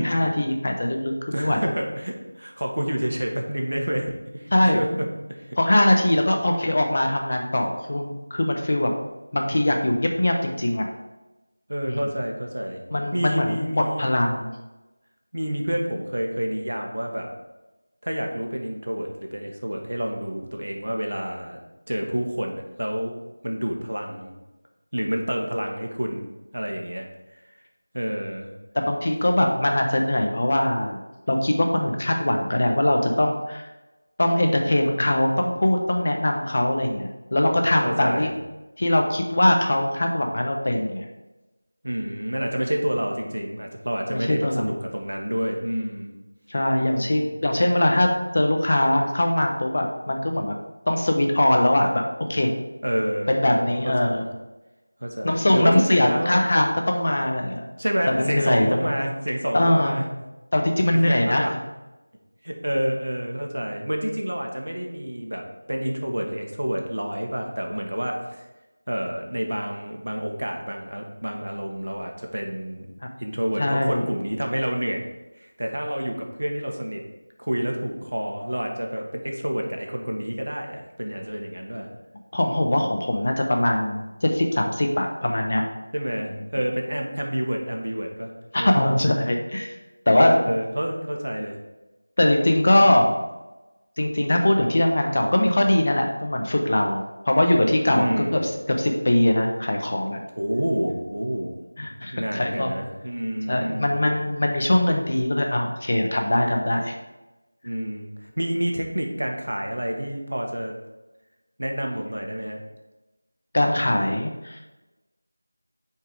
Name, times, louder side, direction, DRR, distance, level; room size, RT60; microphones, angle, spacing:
voice 1, 0.0-1.7 4.5-4.8 5.6-8.9 9.3-10.9 11.9-12.0 12.9-14.5 28.7-31.0 31.3-33.6 34.2-38.3 38.8-41.1 44.1-44.7 46.5-48.1 48.3-50.6 50.9-52.0 52.3-52.5 53.3-54.2 55.2-57.7 58.1-58.9 59.5-60.0 60.5-61.5 73.6-74.0 82.3-85.6 88.5-89.8 90.1-90.4 92.2-93.2 94.0-100.2 101.8-102.7 103.5-107.0 113.5-114.6, left 1 dB, 45° left, 3 dB, 1.0 m, -21 dB
voice 2, 1.3-5.6 11.7-12.8 13.1-14.1 15.3-17.3 18.0-21.6 21.9-23.2 23.4-24.3 24.9-26.2 26.5-27.1 27.9-28.5 29.4-29.5 37.8-38.3 41.8-46.2 46.9-47.2 52.8-54.2 55.0-56.3 57.8-60.0 60.9-61.5 62.4-68.4 68.9-75.1 75.4-77.0 77.4-81.9 85.9-88.3 88.6-88.9 90.1-91.6 92.7-93.1 97.9-98.4 100.4-104.0 107.6-110.7 111.6-112.6, equal, 80° right, 2 dB, 1.6 m, -28 dB
6.8 x 4.8 x 4.8 m, 1.1 s
figure-of-eight pair, 175°, 0 cm